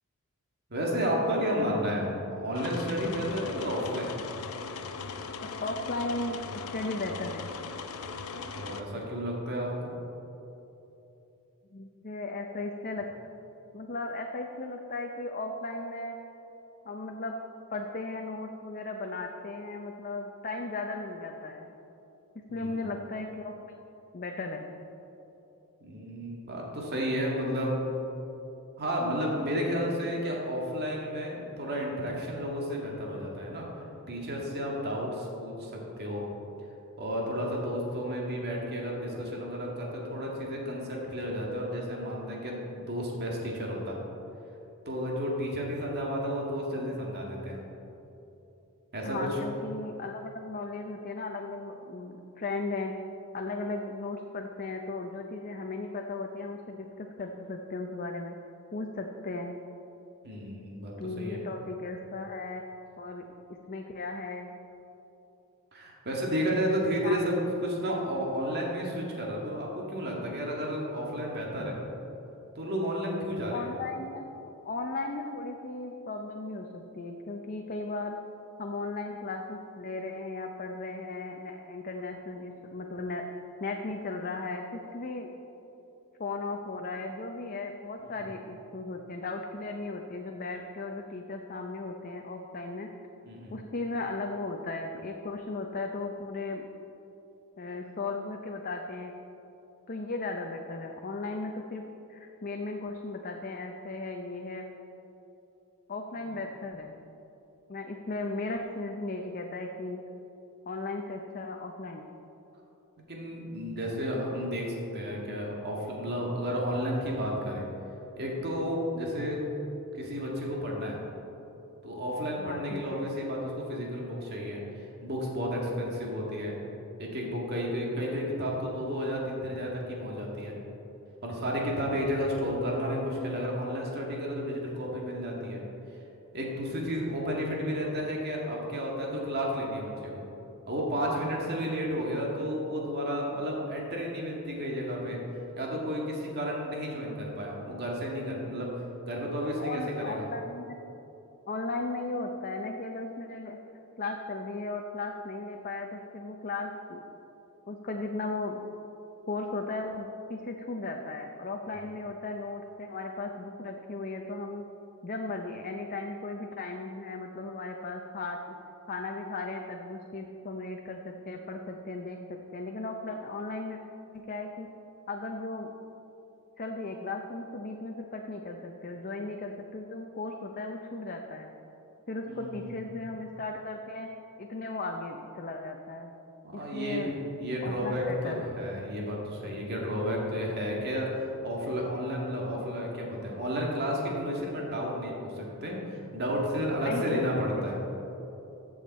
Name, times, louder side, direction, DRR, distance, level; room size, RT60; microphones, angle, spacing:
voice 1, 0.7-4.2 8.5-9.7 22.5-22.9 25.8-27.7 28.8-33.7 34.1-36.3 37.0-44.0 44.9-47.6 48.9-49.4 60.2-61.4 65.7-71.8 72.6-73.7 88.0-88.3 93.3-93.6 106.2-106.3 113.1-117.7 118.2-119.4 119.9-121.0 121.8-126.6 127.0-130.5 131.2-135.6 136.3-140.2 140.7-145.2 145.6-150.3 161.7-161.9 182.3-182.9 186.4-197.7, equal, 50° right, -2 dB, 1.8 m, -32 dB
sound 1, 2.5-8.8, left 4 dB, 90° left, 0.6 m, -39 dB
voice 2, 5.4-6.4 6.7-7.5 11.7-13.1 13.7-16.2 16.9-17.3 17.7-21.7 22.5-23.5 24.1-24.7 49.0-52.9 53.3-58.4 58.7-59.6 61.0-62.6 63.0-64.5 67.0-67.2 73.3-74.3 74.6-78.2 78.6-83.2 83.6-85.3 86.2-92.9 93.5-96.6 97.6-99.2 99.9-101.8 102.1-104.7 105.9-106.9 107.7-110.0 110.7-112.1 122.4-123.1 149.4-150.8 151.5-153.6 154.0-157.0 157.7-158.6 159.3-164.6 165.0-168.6 168.9-173.8 174.3-174.7 175.1-175.7 176.6-181.5 182.1-184.1 184.4-186.1 186.5-187.1 187.6-188.5 196.8-197.2, left 3 dB, 40° left, 2 dB, 0.6 m, -36 dB
14.0 x 7.3 x 4.2 m, 3.0 s
head